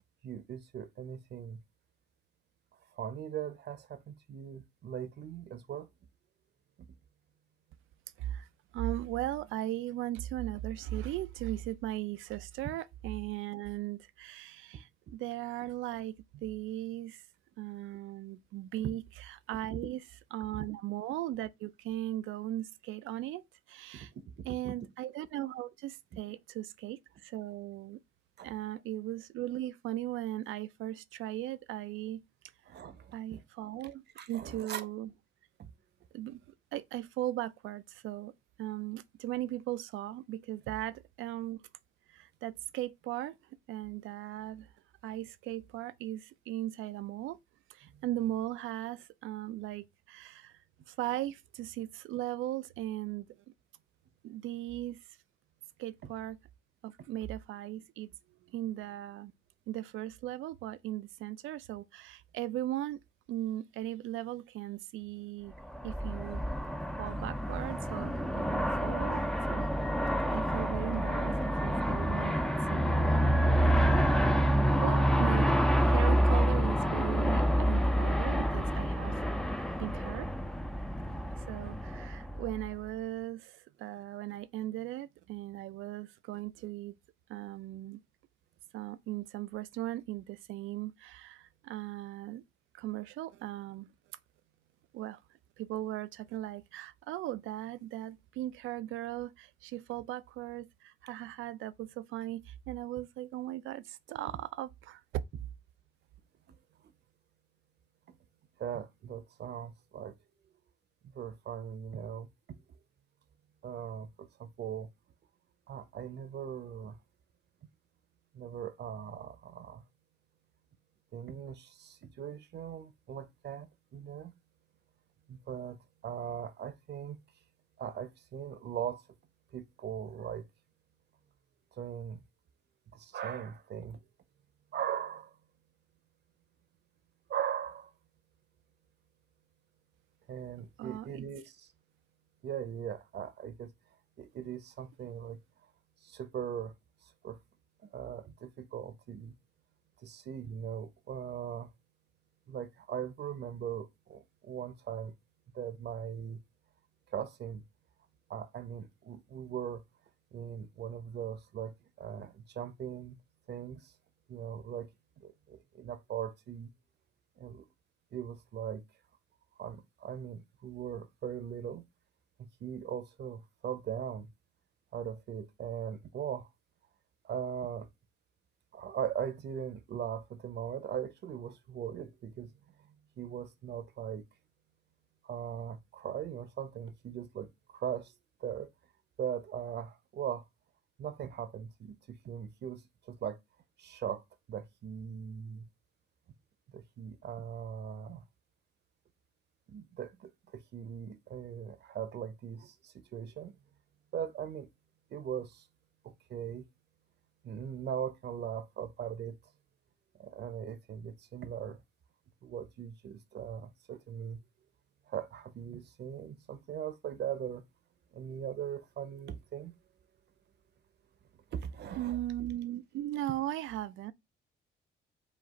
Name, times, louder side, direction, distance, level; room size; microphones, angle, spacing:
voice 1, 0.2-1.6 3.0-5.9 6.8-6.9 19.7-19.8 20.5-20.7 24.4-24.7 26.1-26.2 28.4-28.5 32.7-33.4 33.8-34.9 35.6-35.7 47.9-48.0 108.6-110.1 111.1-112.3 113.6-114.9 115.7-117.0 118.3-119.8 121.1-124.3 125.3-125.8 126.0-127.2 127.8-129.0 129.5-130.5 131.8-132.2 132.9-134.0 134.7-135.3 137.3-137.9 140.3-141.7 142.4-143.7 144.2-145.4 146.0-146.7 147.0-147.4 147.9-149.3 150.0-151.7 152.5-155.1 155.5-156.4 157.1-157.6 158.3-159.8 160.3-163.2 163.5-163.9 164.3-164.9 165.2-166.7 167.4-167.6 168.1-168.8 169.6-171.8 172.4-174.3 174.9-176.5 177.2-177.9 178.7-182.5 183.2-184.2 185.2-188.1 188.4-188.7 189.2-190.4 191.0-192.8 193.1-193.4 193.8-194.2 194.5-195.7 196.7-198.2 199.7-203.5 204.1-204.7 205.1-205.6 206.0-206.6 207.4-209.4 210.2-211.8 212.4-214.4 215.1-217.6 218.1-219.7 221.5-222.2, right 9 dB, 55° right, 0.7 m, -39 dB
voice 2, 8.7-17.2 17.6-20.0 20.3-24.1 24.5-28.0 28.4-32.2 33.1-35.1 36.1-36.4 36.7-38.3 38.6-41.6 42.1-43.3 43.7-44.7 45.0-47.4 47.7-50.6 50.9-53.3 54.2-55.0 55.8-56.4 56.8-58.1 58.5-59.3 59.7-63.0 63.3-65.5 65.8-66.4 67.0-69.2 69.5-69.7 70.3-74.3 74.8-79.2 79.8-80.3 81.4-87.0 87.3-88.0 88.7-92.4 92.7-93.9 94.9-95.2 95.6-105.2 140.8-141.3 222.0-224.1, right 14 dB, 85° right, 0.4 m, -38 dB
Aircraft, 65.6-82.9, equal, 5° left, 0.5 m, -28 dB
5.2 x 2.5 x 3.6 m
cardioid pair, 90°, 20 cm